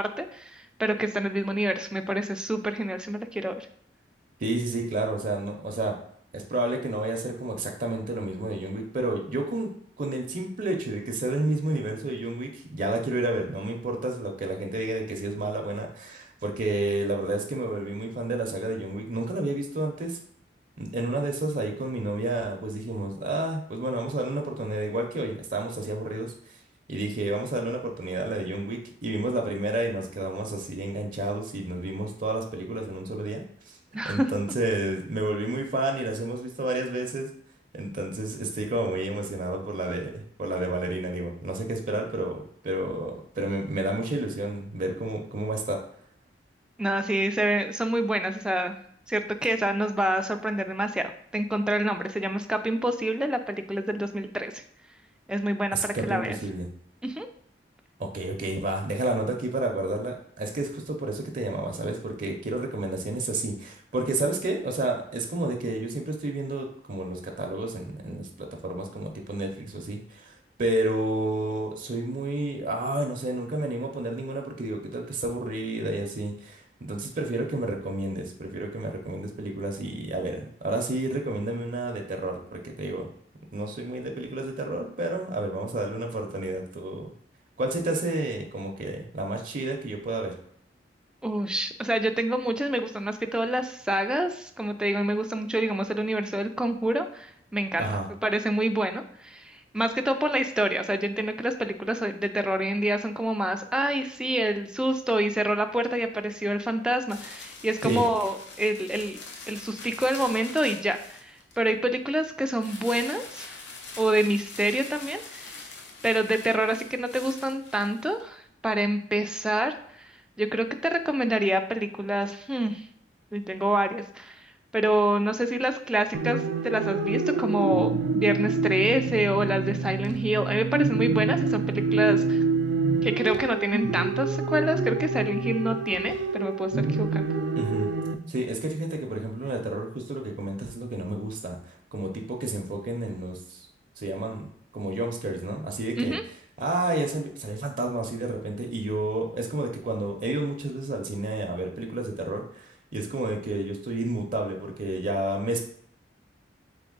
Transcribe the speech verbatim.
parte, pero que está en el mismo universo. Me parece súper genial, si me la quiero ver. Sí, sí, sí, claro, o sea, no, o sea, es probable que no vaya a ser como exactamente lo mismo de John Wick, pero yo con, con el simple hecho de que sea del mismo universo de John Wick, ya la quiero ir a ver, no me importa lo que la gente diga de que si es mala, buena, porque la verdad es que me volví muy fan de la saga de John Wick, nunca la había visto antes, en una de esas ahí con mi novia, pues dijimos, ah, pues bueno, vamos a darle una oportunidad, igual que hoy, estábamos así aburridos, y dije, vamos a darle una oportunidad a la de John Wick, y vimos la primera y nos quedamos así enganchados y nos vimos todas las películas en un solo día. Entonces me volví muy fan y las hemos visto varias veces. Entonces estoy como muy emocionado por la de, por la de Valerina. Digo, no sé qué esperar, pero, pero, pero me, me da mucha ilusión ver cómo, cómo va a estar. No, sí, se ve- son muy buenas, o sea, cierto que esa nos va a sorprender demasiado. Te encontré el nombre, se llama Escape Imposible, la película es del dos mil trece. Es muy buena para que Escape la veas. Imposible. Ujú. Ok, ok, va, deja la nota aquí para guardarla. Es que es justo por eso que te llamaba, ¿sabes? Porque quiero recomendaciones así. Porque, ¿sabes qué? O sea, es como de que yo siempre estoy viendo como los catálogos en, en las plataformas como tipo Netflix o así. Pero soy muy... Ah, no sé, nunca me animo a poner ninguna porque digo, ¿qué tal que está aburrida y así? Entonces prefiero que me recomiendes, prefiero que me recomiendes películas y, a ver, ahora sí, recomiéndame una de terror, porque te digo, no soy muy de películas de terror, pero, a ver, vamos a darle una oportunidad. ¿Tú, cuál se te hace como que la más chida que yo pueda ver? Ush, o sea, yo tengo muchas, me gustan más que todas las sagas, como te digo, me gusta mucho, digamos, el universo del Conjuro, me encanta, me Ajá, parece muy bueno. Más que todo por la historia, o sea, yo entiendo que las películas hoy- de terror hoy en día son como más, ay, sí, el susto y cerró la puerta y apareció el fantasma. Y es sí, como el, el, el sustico del momento y ya. Pero hay películas que son buenas o de misterio también, pero de terror así que no te gustan tanto. Para empezar, yo creo que te recomendaría películas, hmm, y tengo varias, pero no sé si las clásicas te las has visto, como Viernes trece o las de Silent Hill. A mí me parecen muy buenas y son películas que creo que no tienen tantas secuelas. Creo que Silent Hill no tiene, pero me puedo estar equivocando. ujú. Sí, es que fíjate que, por ejemplo, en el terror, justo lo que comentas es lo que no me gusta. Como tipo que se enfoquen en los. Se llaman como jumpscares, ¿no? Así de Ujú. que. Ah, ya se- sale fantasma así de repente. Y yo. Es como de que cuando he ido muchas veces al cine a ver películas de terror. Y es como de que yo estoy inmutable porque ya me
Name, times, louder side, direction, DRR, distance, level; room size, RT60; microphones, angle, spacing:
voice 1, 0.0-3.7 33.9-34.3 46.8-48.8 49.1-54.6 55.3-56.4 57.0-57.3 91.2-109.2 109.5-113.6 114.0-115.6 116.0-120.1 120.4-122.8 123.3-124.4 124.7-126.4 126.6-132.4 133.0-137.3 146.0-146.2, right 1 dB, 5° right, 7 dB, 0.3 m, -27 dB
voice 2, 4.4-6.0 6.3-9.7 10.0-20.2 20.8-26.3 26.9-33.8 34.0-37.3 37.7-45.8 55.7-56.7 58.0-83.1 83.5-87.1 87.6-90.3 97.8-98.1 107.8-108.0 137.6-137.9 138.3-143.7 144.0-146.1 146.6-155.7, right 2 dB, 50° right, 3 dB, 0.6 m, -30 dB
sound 1, 107.1-111.7 112.6-118.2, left 3 dB, 85° left, 0.8 m, -44 dB
sound 2, 126.1-138.1, right 4 dB, 90° right, 0.4 m, -26 dB
3.9 x 3.5 x 3.8 m, 0.65 s
head